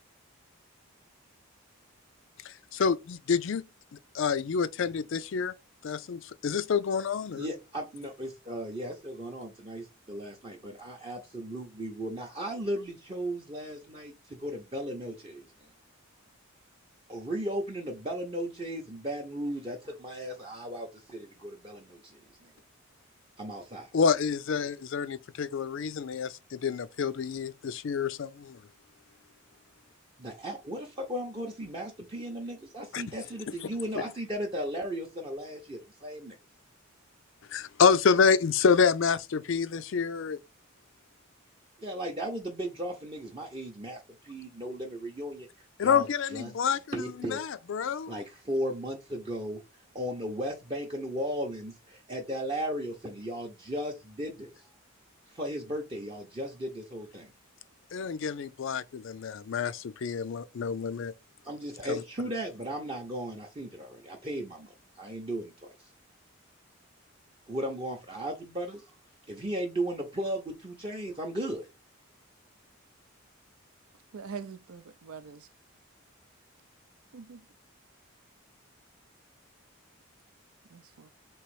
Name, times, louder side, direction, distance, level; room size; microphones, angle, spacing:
voice 1, 2.4-3.6 4.1-5.5 5.8-7.5 23.9-28.6 32.9-33.0 37.5-40.4 45.8-48.2 57.9-61.1 61.9-62.0, left 6 dB, 60° left, 0.4 m, -28 dB
voice 2, 7.3-15.4 17.1-22.5 23.4-23.9 30.2-36.4 41.8-45.5 45.8-46.5 46.9-47.4 48.1-49.6 49.9-54.5 55.3-57.3 61.4-65.7 67.5-68.8 69.3-71.7, right 1 dB, 25° right, 0.6 m, -36 dB
voice 3, 74.1-75.5 77.1-77.4 80.7-81.1, right 6 dB, 80° right, 0.5 m, -43 dB
3.4 x 3.1 x 4.7 m
head